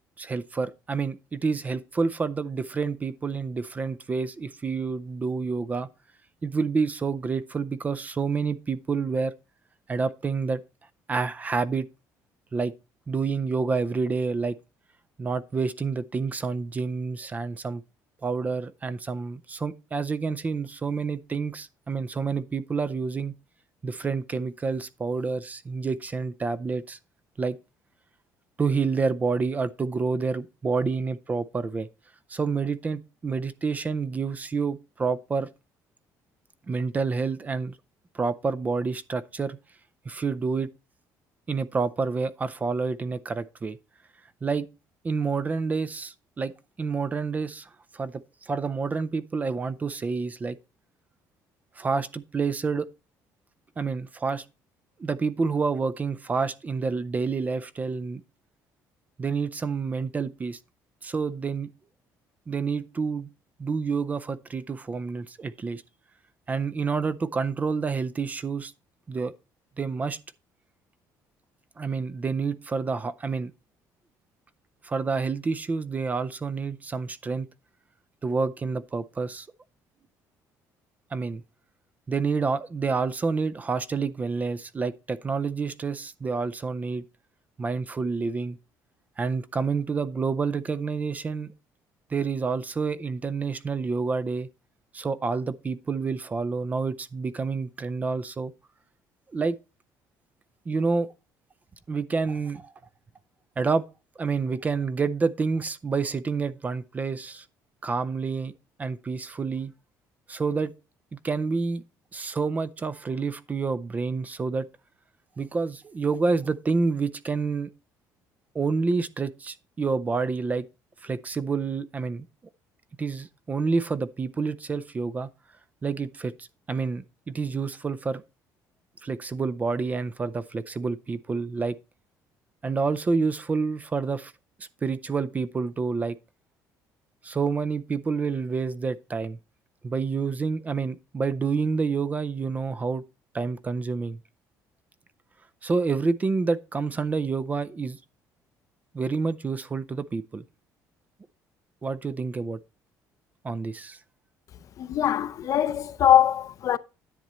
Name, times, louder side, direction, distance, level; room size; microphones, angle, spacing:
voice 1, 0.2-5.9 6.4-9.3 9.9-10.6 11.1-11.9 12.5-12.7 13.1-14.6 15.2-17.8 18.2-23.4 23.8-27.0 27.4-27.6 28.6-31.9 32.3-35.5 36.7-37.8 38.1-39.6 40.1-40.7 41.5-43.8 44.4-44.7 45.0-46.5 46.8-50.6 51.8-52.9 53.8-54.4 55.0-58.2 59.2-60.6 61.0-61.7 62.5-63.3 63.6-65.8 66.5-68.7 69.1-69.3 69.8-70.2 71.8-73.5 74.8-77.5 78.2-79.5 81.1-81.4 82.1-87.0 87.6-88.6 89.2-91.5 92.1-94.5 94.9-98.5 99.3-99.6 100.7-101.1 101.9-102.7 103.6-103.8 104.2-107.5 107.8-108.5 108.8-109.7 110.3-110.7 111.1-111.8 112.1-114.7 115.4-117.7 118.5-120.7 121.0-122.3 123.0-125.3 125.8-128.2 129.0-131.8 132.6-134.3 134.6-136.2 137.2-139.4 139.8-143.0 143.3-144.2 145.6-148.0 148.9-150.4 151.8-152.6 153.4-154.0, right 4 dB, 20° right, 0.5 m, -28 dB
voice 2, 154.8-156.8, left 10 dB, 50° left, 0.5 m, -22 dB
10.5 x 8.0 x 3.0 m
cardioid pair, 135°, 7 cm